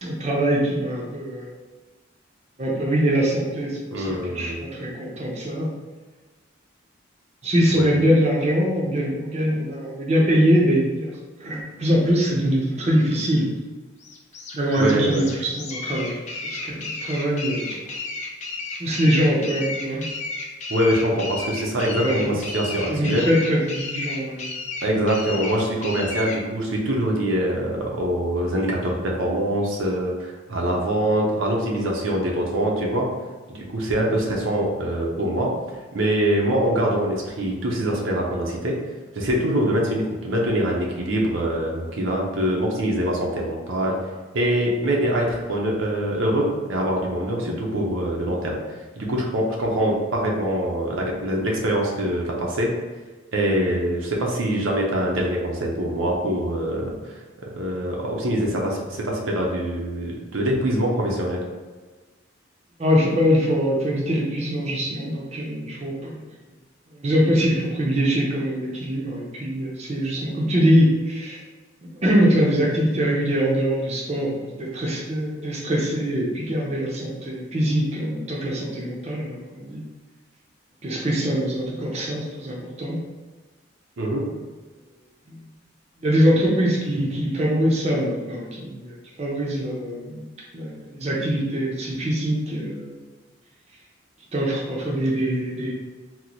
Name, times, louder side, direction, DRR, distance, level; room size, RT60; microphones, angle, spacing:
voice 1, 0.0-1.6 2.6-5.7 7.4-11.1 11.4-13.5 14.5-16.2 16.4-17.7 18.8-20.0 22.0-22.3 22.9-24.4 47.5-47.6 62.8-66.2 66.9-71.4 71.8-79.8 80.8-83.0 85.3-85.4 86.0-90.3 90.5-93.0 94.3-95.7, equal, 35° right, -3 dB, 0.5 m, -23 dB
voice 2, 3.9-4.6 7.7-7.9 14.8-15.3 16.7-16.8 20.7-23.2 24.8-33.1 33.5-35.5 35.9-38.8 39.1-44.0 44.3-48.6 49.0-52.7 53.3-57.1 57.5-61.4 84.0-84.3, right 1 dB, 85° right, -2 dB, 0.6 m, -24 dB
sound 1, 14.0-26.4, left 3 dB, 35° left, 0.4 m, -33 dB
2.9 x 2.0 x 3.9 m, 1.3 s
head